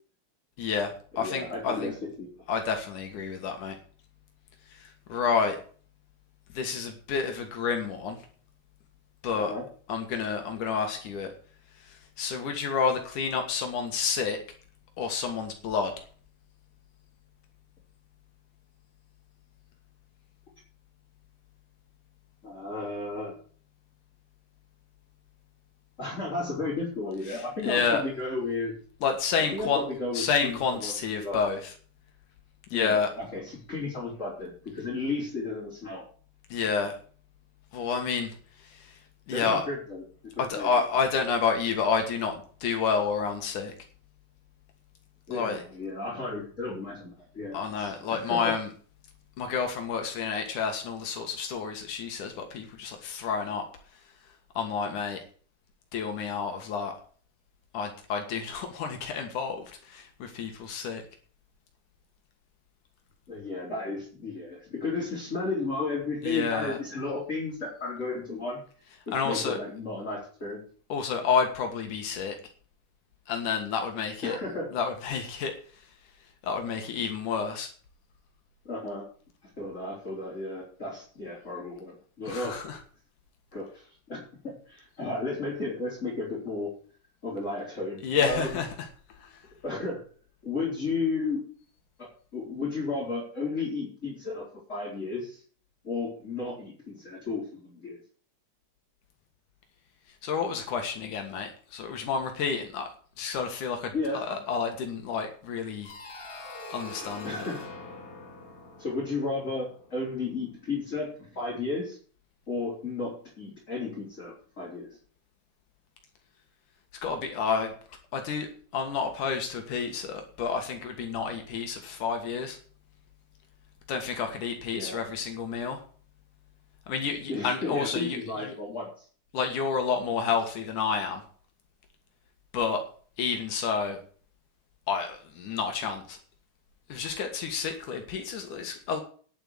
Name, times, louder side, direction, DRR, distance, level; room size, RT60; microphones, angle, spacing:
voice 1, 0.6-1.9 2.5-3.8 4.8-5.6 6.5-8.2 9.2-9.5 9.9-11.3 12.2-14.4 15.0-15.9 27.3-28.0 29.0-29.8 30.1-31.7 32.7-33.1 36.5-37.0 37.7-38.3 38.8-38.9 39.3-39.7 40.4-43.7 45.3-45.6 47.5-48.7 49.4-53.6 54.6-55.2 55.9-56.9 57.7-61.0 66.2-66.8 69.1-69.6 70.9-72.4 73.3-74.4 74.7-75.5 76.4-77.7 82.3-82.8 88.0-88.7 89.2-89.3 100.2-102.9 103.2-105.9 106.7-107.5 117.0-117.7 118.1-122.6 123.9-125.8 126.9-128.5 129.3-131.2 132.5-132.8 133.2-134.0 134.9-136.2 136.9-139.0, left 6 dB, 85° left, 5 dB, 3.2 m, -29 dB
voice 2, 1.1-2.3 9.3-9.6 22.4-23.3 26.0-28.7 29.5-31.4 32.7-36.0 39.3-40.0 40.5-40.7 45.3-48.5 63.3-68.6 69.1-70.6 74.2-74.7 78.6-79.1 79.6-82.6 83.5-86.7 87.2-88.6 89.6-90.0 90.4-91.4 92.0-95.4 95.8-98.0 103.9-104.4 107.2-107.6 108.8-112.0 112.5-115.0 124.7-125.0 127.3-129.0, left 3 dB, 25° left, -5 dB, 4.5 m, -33 dB
sound 1, 105.9-110.5, left 2 dB, 65° left, 5.1 m, -44 dB
10.0 x 7.9 x 8.2 m, 0.44 s
omnidirectional pair, 3.5 m